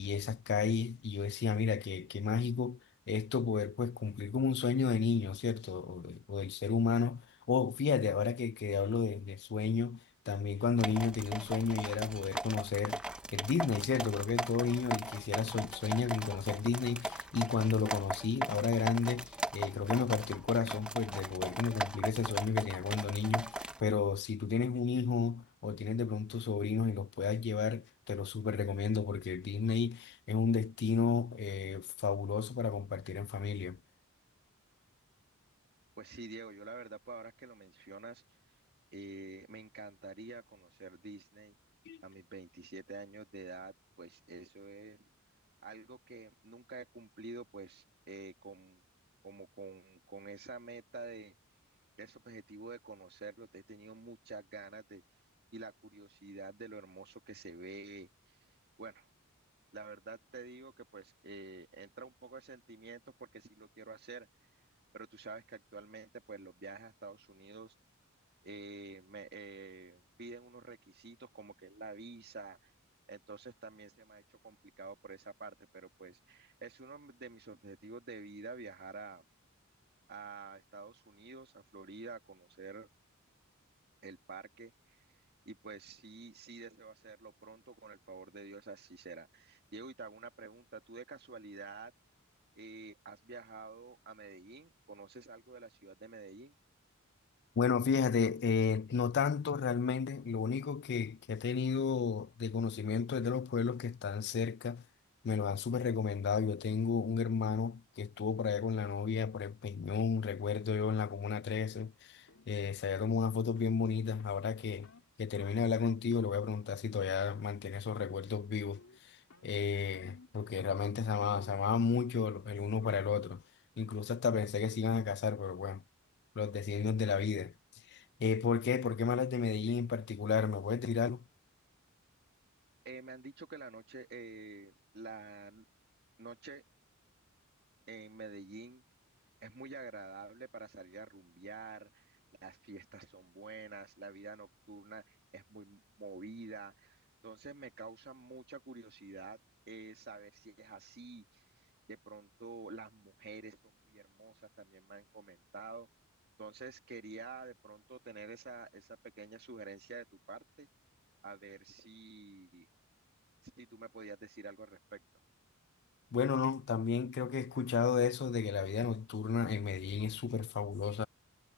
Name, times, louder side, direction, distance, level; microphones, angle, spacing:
voice 1, 0.0-2.8 3.1-10.0 10.3-13.0 13.3-33.8 41.9-42.0 97.6-104.8 105.2-114.9 115.2-118.8 119.1-119.2 119.4-123.4 123.8-125.8 126.4-127.5 127.9-131.2 166.1-171.1, left 6 dB, 55° left, 0.4 m, -32 dB
sound 1, 10.8-23.8, right 1 dB, 5° right, 0.5 m, -38 dB
voice 2, 36.0-38.2 38.9-41.6 42.0-45.1 45.6-48.8 49.2-51.3 52.0-55.0 55.5-58.1 58.8-59.1 59.7-64.3 64.9-67.7 68.4-72.7 73.1-79.2 80.1-82.9 84.0-84.7 85.5-91.9 92.6-96.6 132.9-135.6 136.2-136.6 137.9-138.8 139.4-147.0 147.2-149.4 149.7-151.4 151.9-155.9 156.4-158.9 159.2-160.7 161.2-162.7 163.6-165.0, right 3 dB, 50° right, 1.7 m, -48 dB
sound 2, 111.6-111.8 112.3-112.5 112.9-113.1 113.6-113.8 114.2-114.4 114.8-115.1 115.5-115.7 116.1-116.4 116.7-117.1 117.4-117.8 118.0-118.4 118.7-119.0 119.3-121.6, left 3 dB, 90° left, 2.5 m, -58 dB
head